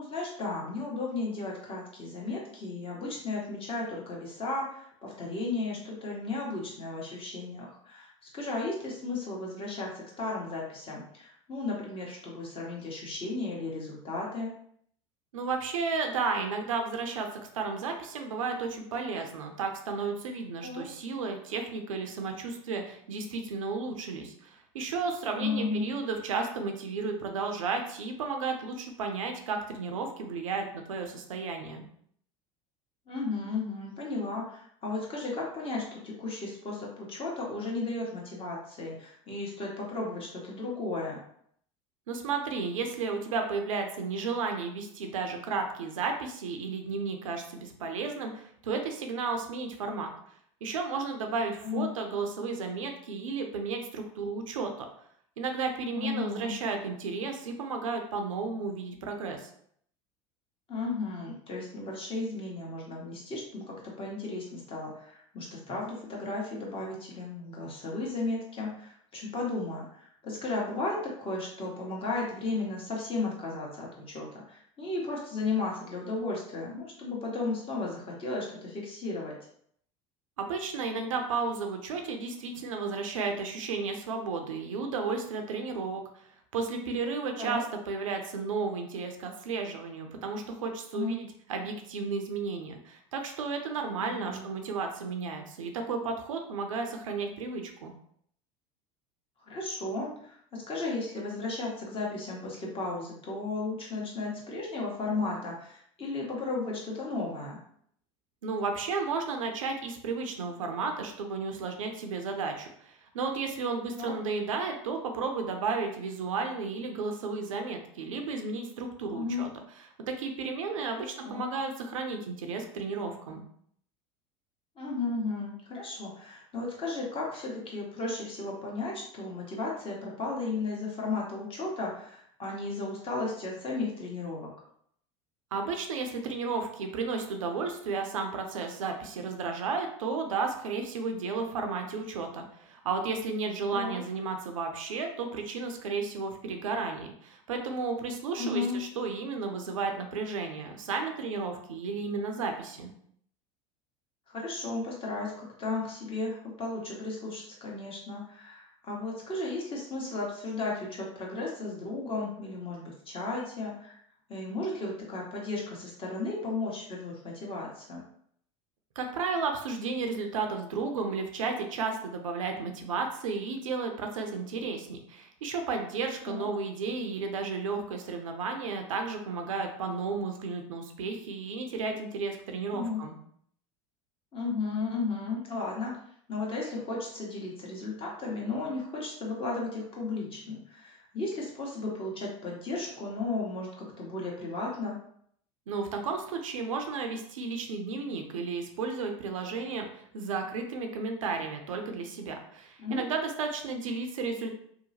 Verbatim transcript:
Ну, знаешь, да, мне удобнее делать краткие заметки, и обычно я отмечаю только веса, повторения, что-то необычное в ощущениях. Скажи, а есть ли смысл возвращаться к старым записям? Ну, например, чтобы сравнить ощущения или результаты. Ну, вообще, да, иногда возвращаться к старым записям бывает очень полезно. Так становится видно, что Так. сила, техника или самочувствие действительно улучшились. Еще сравнение М, периодов часто мотивирует продолжать и помогает лучше понять, как тренировки влияют на твое состояние. мгм, мгм, поняла. А вот скажи, как понять, что текущий способ учета уже не дает мотивации, и стоит попробовать что-то другое? Но смотри, если у тебя появляется нежелание вести даже краткие записи или дневник кажется бесполезным, то это сигнал сменить формат. Еще можно добавить Мгм, фото, голосовые заметки или поменять структуру учета. Иногда перемены мгм. возвращают интерес и помогают по-новому увидеть прогресс. Мгм. То есть небольшие изменения можно внести, чтобы как-то поинтереснее стало. Может, и вправду фотографии добавить или м, голосовые заметки. В общем, подумаю. Подскажи, а бывает такое, что помогает временно совсем отказаться от учета и просто заниматься для удовольствия, ну, чтобы потом снова захотелось что-то фиксировать? Обычно иногда пауза в учете действительно возвращает ощущение свободы и удовольствие от тренировок. После перерыва Так. часто появляется новый интерес к отслеживанию, потому что хочется Мгм. увидеть объективные изменения. Так что это нормально, что Мгм. мотивация меняется, и такой подход помогает сохранять привычку. Хорошо. А скажи, если возвращаться к записям после паузы, то лучше начинать с прежнего формата или попробовать что-то новое? Ну, вообще можно начать из привычного формата, чтобы не усложнять себе задачу. Но вот если он быстро Так. надоедает, то попробуй добавить визуальные или голосовые заметки, либо изменить структуру Мгм. учета. Вот такие перемены обычно Хорошо. помогают сохранить интерес к тренировкам. Мгм, мгм. Хорошо. Но вот скажи, как все-таки проще всего понять, что мотивация пропала именно из-за формата учета, а не из-за усталости от самих тренировок? А обычно, если тренировки приносят удовольствие, а сам процесс записи раздражает, то да, скорее всего, дело в формате учета. А вот если нет желания Так. заниматься вообще, то причина, скорее всего, в перегорании. Поэтому прислушивайся, Мгм. что именно вызывает напряжение, сами тренировки или именно записи. Хорошо, постараюсь как-то к себе получше прислушаться, конечно. А вот скажи, есть ли смысл обсуждать учет прогресса с другом или, может быть, в чате? И может ли вот такая поддержка со стороны помочь вернуть мотивацию? Как правило, обсуждение результатов с другом или в чате часто добавляет мотивации и делает процесс интересней. Еще поддержка, Так. новые идеи или даже легкое соревнование также помогают по-новому взглянуть на успехи и не терять интерес к Мгм. тренировкам. Мгм, мгм. Ладно. Но вот а если хочется делиться результатами, но не хочется выкладывать их публично, есть ли способы получать поддержку, но, может, как-то более приватно? Но в таком случае можно вести личный дневник или использовать приложение с закрытыми комментариями только для себя. Мгм. Иногда достаточно делиться результатами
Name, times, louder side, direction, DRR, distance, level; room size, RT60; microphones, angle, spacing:
voice 1, 0.0-14.5 20.6-20.9 25.3-25.8 33.1-41.2 51.6-51.9 55.9-56.5 60.7-79.3 87.4-87.6 90.9-91.1 94.0-94.5 99.5-107.6 114.0-114.1 119.1-119.5 121.0-121.5 124.8-134.5 143.7-144.0 148.4-148.8 154.3-164.0 164.3-168.0 176.2-176.5 182.7-183.0 184.3-185.9 186.3-194.9 202.8-203.0, left 3 dB, 35° left, -3 dB, 1.1 m, -34 dB
voice 2, 15.3-17.3 17.5-31.8 42.1-50.1 50.6-54.7 55.4-59.5 80.4-86.3 86.5-97.9 108.4-119.5 120.1-123.4 135.5-152.9 169.0-183.1 195.7-204.5, right 4 dB, 80° right, 4 dB, 0.4 m, -33 dB
2.8 x 2.0 x 2.8 m, 0.66 s
hypercardioid pair, 75°, 17 cm